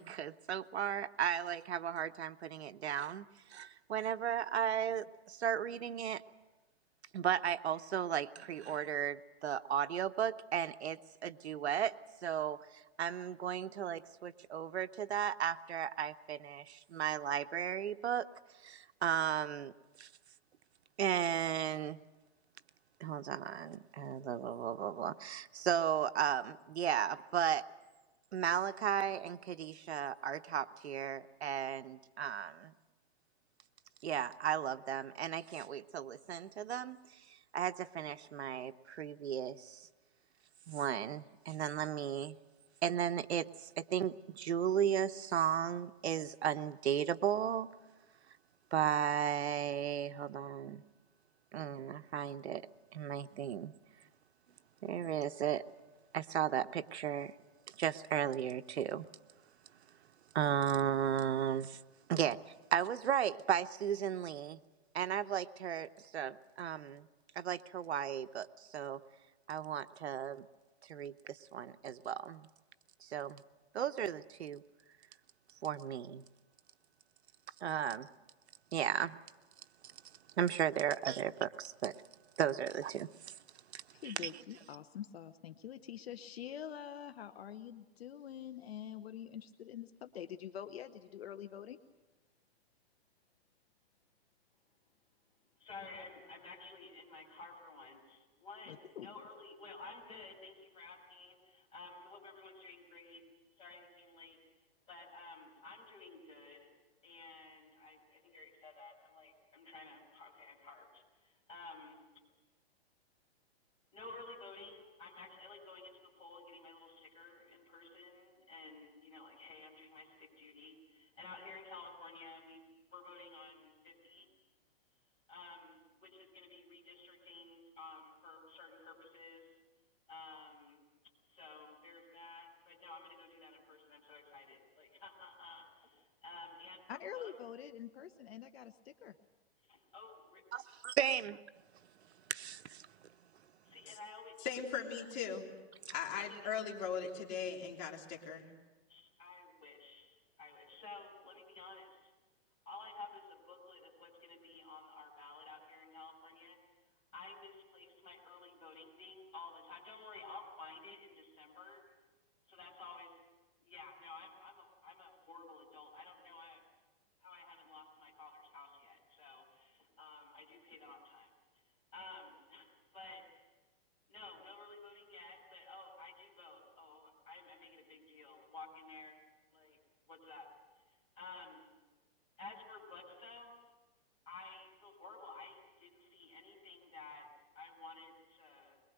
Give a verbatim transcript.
good so far. I like have a hard time putting it down whenever I start reading it. But I also like pre-ordered the audiobook, and it's a duet, so I'm going to like switch over to that after I finish my library book. Um, and hold on, blah, blah, blah, blah, blah. So um, yeah, but Malachi and Kadisha are top tier, and um, yeah, I love them, and I can't wait to listen to them. I had to finish my previous one, and then let me, and then it's, I think Julia's song is Undateable by, hold on, I'm gonna find it in my thing. Where is it? I saw that picture just earlier too. Um, yeah. I was right, by Susan Lee, and I've liked her stuff. Um, I've liked her Y A books, so I want to to read this one as well. So those are the two for me. Um, yeah, I'm sure there are other books, but those are the two. Awesome sauce. Thank you, Letitia. Sheila, how are you doing? And what are you interested in this update? Did you vote yet? Did you do early voting? Sorry, I'm actually in my car for one. One, no early, well, I'm good, thank you for asking. Um, I hope everyone's doing great. Sorry I'm being late, but um, I'm doing good, and I, I think I already said that. I'm like, I'm trying to, okay, I'm parked. Um, no early voting. I'm actually, I like going into the poll and getting my little sticker in person, and, you know, like, hey, I'm doing my civic duty. And out here in California, we, we're voting on Um, which is going to be redistricting um, for certain purposes. Um, so there's that. But no, I'm going to go do that in person. I'm so excited. Like, um, and I early voted in person, and I got a sticker. Oh, same. See, and I always same for me too. I, I early voted today and got a sticker. I wish. I wish. So let me be honest. All I have is a booklet of what's going to be on our ballot out here in California. I misplaced my early voting thing all the time. Don't worry, I'll find it in December. So that's always, yeah, no, I'm, I'm, a, I'm a horrible adult. I don't know I, how I haven't lost my father's house yet. So um, I do pay that on time. Um, but no, no early voting yet. But oh, I do vote. Oh, I, I make it a big deal. Walk in there, like, what's up? Um, As for books, though, I feel horrible. I didn't see anything that I wanted to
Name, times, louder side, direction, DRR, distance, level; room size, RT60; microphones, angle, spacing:
voice 1, 0.0-3.2 3.5-6.2 7.1-11.9 12.2-18.3 18.6-19.7 20.0-20.1 21.0-22.0 23.0-27.6 28.3-32.7 34.0-37.2 37.5-39.9 40.7-42.4 42.8-47.7 48.7-50.8 51.5-52.6 52.9-53.7 54.8-55.6 56.1-57.3 57.8-59.0 60.3-61.8 62.1-62.4 62.7-64.6 64.9-67.1 67.4-69.0 69.5-70.5 70.8-72.5 73.0-73.4 73.7-74.6 75.6-76.2 77.6-78.1 78.7-79.2 80.4-82.0 82.4-83.3 83.7-84.3 140.5-141.4 142.3-142.8 145.9-146.0, right 9 dB, 85° right, 12 dB, 0.9 m, -35 dB
voice 2, 83.9-91.8 98.7-99.1 136.9-139.1, left 10 dB, 70° left, 9 dB, 1.1 m, -46 dB
voice 3, 95.6-103.2 103.6-104.4 104.9-106.7 107.0-112.0 113.9-122.6 122.9-124.3 125.3-129.6 130.1-130.8 131.3-137.3 139.9-140.4 143.6-144.3 146.0-146.5 148.9-152.1 152.7-156.6 157.1-161.8 162.5-163.2 163.6-166.6 167.2-171.3 171.9-173.2 174.1-179.2 179.5-179.8 180.1-180.5 180.9-181.7 182.4-183.5 184.3-187.3 187.5-188.8, left 3 dB, 15° left, -2 dB, 6.3 m, -53 dB
voice 4, 144.4-145.5 145.9-148.5, left 7 dB, 40° left, 1 dB, 3.5 m, -39 dB
23.0 x 22.0 x 8.0 m, 1.2 s
hypercardioid pair, 160°, 32 cm